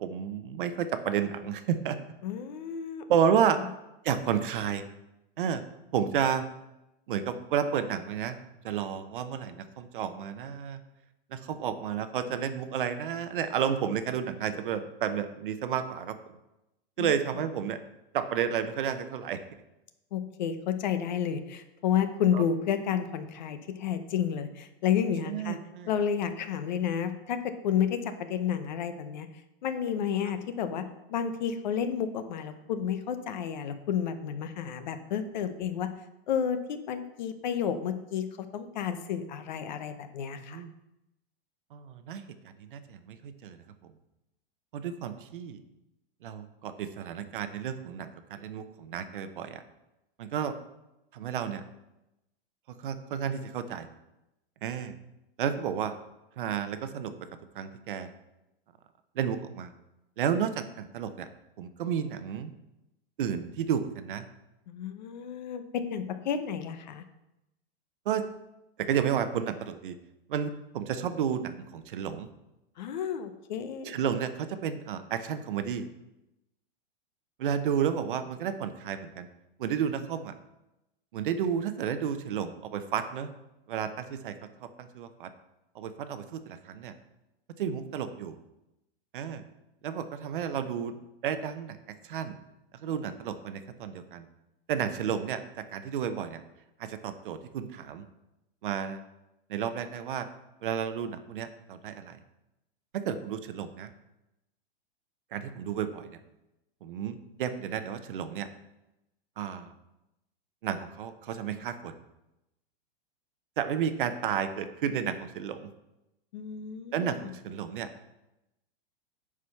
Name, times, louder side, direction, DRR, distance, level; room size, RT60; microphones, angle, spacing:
voice 1, 0.0-2.0 3.1-3.6 4.0-4.8 5.4-5.6 5.9-6.4 7.1-8.4 8.6-10.8 11.3-16.2 17.0-17.8 18.1-19.4 22.3-22.4 25.2-25.9 40.4-40.7 41.7-42.2 42.6-43.9 44.7-45.6 46.2-49.6 50.2-50.6 51.1-51.6 52.8-53.9 54.6-54.9 55.4-56.0 56.4-57.1 57.5-58.1 59.2-59.7 60.2-61.3 61.6-62.5 63.2-64.2 68.1-68.2 68.8-70.0 70.3-72.3 73.8-75.9 77.4-79.3 79.6-80.3 81.1-83.3 83.7-84.4 84.8-85.3 85.7-86.9 87.6-88.3 89.1-89.4 89.8-90.9 91.2-91.8 92.0-92.4 92.8-94.3 94.7-96.4 96.8-98.1 98.6-99.0 99.5-100.3 100.6-102.2 102.9-103.9 105.3-106.2 106.8-108.5 109.4-109.7 110.6-111.9 113.6-115.7 116.9-117.9, right 8 dB, 55° right, 10 dB, 0.8 m, -31 dB
voice 2, 2.2-3.0 17.0-17.1 20.1-25.6 25.9-27.4 27.6-29.3 29.6-30.8 31.1-35.9 36.3-40.6 64.7-67.0 72.8-74.0 116.3-117.3, left 8 dB, 45° left, 10 dB, 0.8 m, -31 dB
9.9 x 4.9 x 5.8 m, 0.92 s
supercardioid pair, 175°, 31 cm